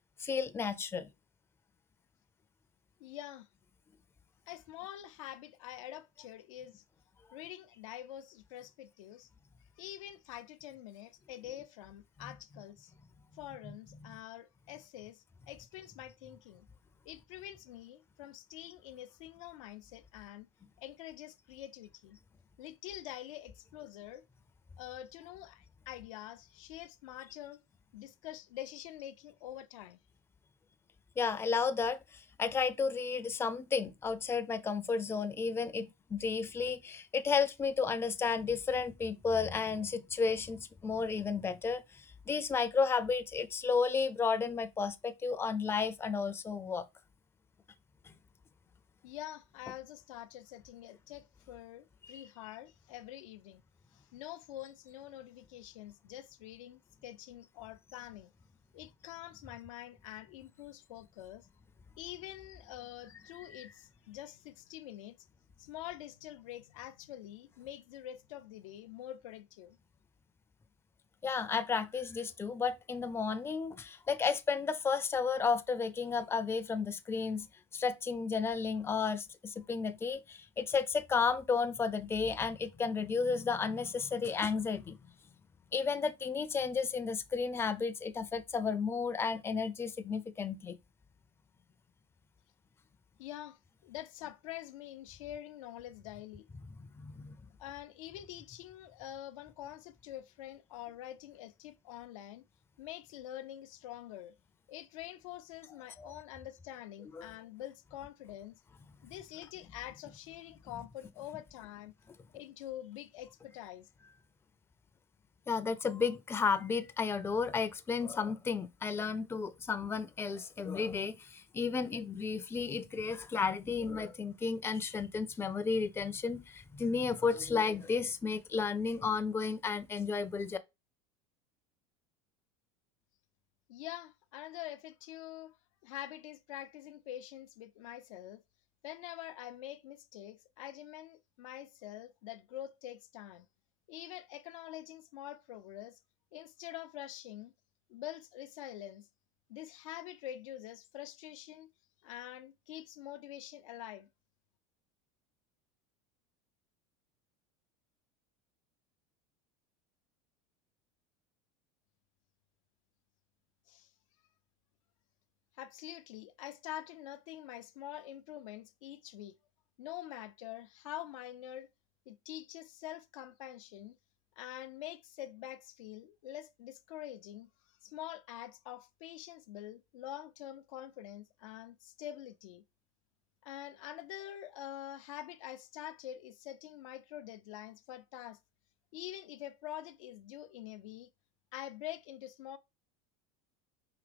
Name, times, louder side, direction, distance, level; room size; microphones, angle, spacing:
voice 1, 0.2-1.1 31.2-46.8 48.1-48.2 52.0-52.2 71.2-77.5 77.7-85.0 85.7-90.8 97.0-97.4 106.0-106.2 107.1-107.3 115.5-130.6, left 5 dB, 15° left, 0.4 m, -33 dB
voice 2, 3.0-3.5 4.5-6.8 7.3-9.3 9.8-12.9 13.3-16.7 17.1-20.5 20.8-22.2 22.6-24.3 24.8-27.6 27.9-30.0 49.0-53.6 53.9-58.3 58.7-61.5 62.0-65.2 65.6-69.8 93.2-96.4 97.6-102.4 102.8-104.3 104.7-108.6 109.0-111.9 112.3-113.9 133.7-135.6 135.8-138.4 138.8-143.5 143.9-146.0 146.3-147.5 147.9-149.1 149.5-151.7 152.0-154.1 163.7-163.9 165.5-169.4 169.8-171.7 172.1-174.0 174.4-182.6 183.4-188.4 188.9-191.1 191.5-192.6, left 13 dB, 80° left, 0.5 m, -46 dB
4.8 x 2.9 x 3.3 m
supercardioid pair, 110°, 16 cm